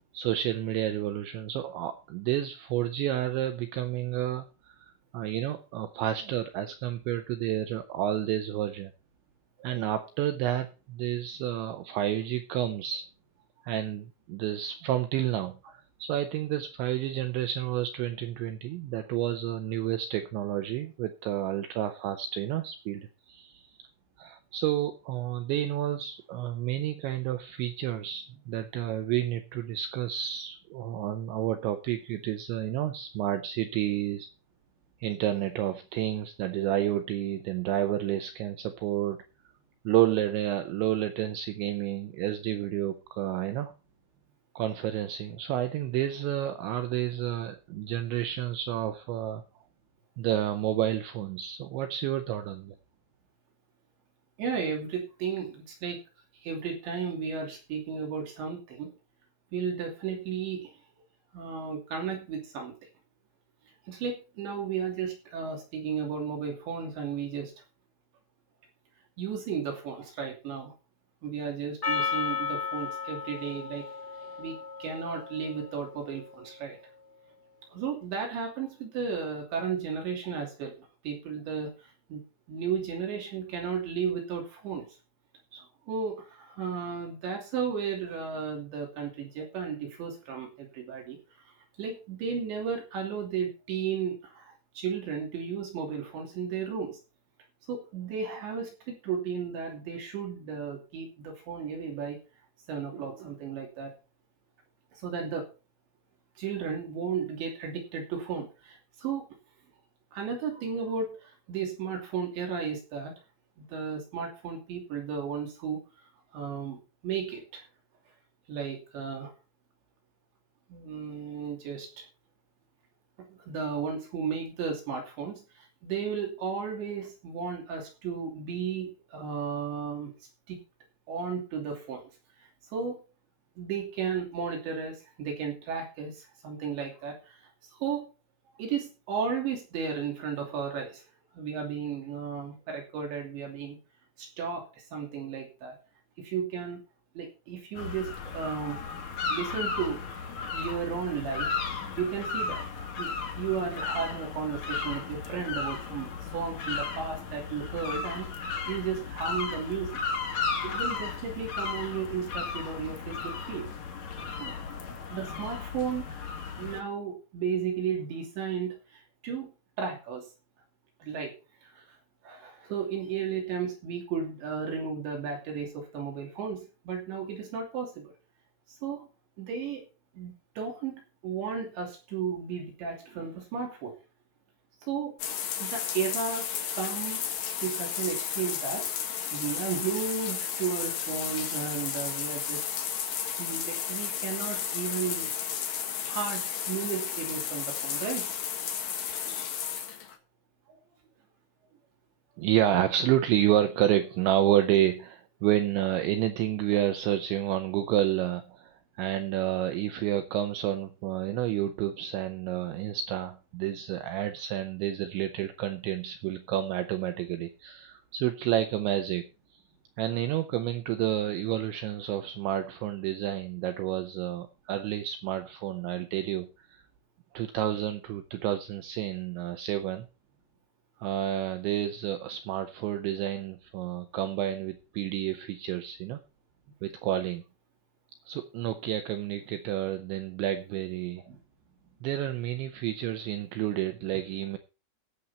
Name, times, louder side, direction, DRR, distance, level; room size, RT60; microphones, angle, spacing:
voice 1, 0.1-4.8 5.1-8.9 9.6-13.1 13.6-23.6 24.2-34.3 35.0-39.2 39.9-43.7 44.6-49.4 50.2-52.7 202.4-219.2 220.0-226.8 227.3-230.1 231.0-236.2 236.8-237.4 238.3-241.2 242.0-244.6, right 12 dB, 80° right, 8 dB, 2.7 m, -30 dB
voice 2, 54.4-56.0 56.3-58.9 59.5-60.7 61.3-62.7 63.9-67.5 69.2-70.7 71.2-73.9 74.4-76.8 77.7-82.2 82.5-84.9 85.5-91.2 91.8-97.0 97.7-102.2 102.7-103.9 104.9-105.5 106.4-109.3 110.1-113.1 113.6-115.8 116.3-117.6 118.5-119.3 120.7-122.0 123.3-130.2 130.5-130.6 131.1-132.0 132.4-133.0 133.6-137.5 137.8-138.1 138.5-141.0 141.3-143.8 144.2-145.8 146.2-146.8 147.1-148.9 149.3-150.0 150.5-160.0 160.6-163.7 164.4-164.6 165.1-170.3 171.0-171.4 171.6-172.0 172.2-178.1 178.8-179.1 179.4-179.9 180.1-183.9 184.8-188.9 189.3-192.7 193.4-195.6 196.1-198.3 241.3-241.4, right 6 dB, 60° right, 1 dB, 4.9 m, -34 dB
Percussion, 71.8-76.4, left 6 dB, 20° left, 2.0 m, -34 dB
sound 1, 147.8-166.8, left 4 dB, 90° left, 1.5 m, -35 dB
sound 2, 185.2-200.1, left 8 dB, 65° left, 2.4 m, -33 dB
17.0 x 7.1 x 4.2 m, 0.32 s
omnidirectional pair, 5.9 m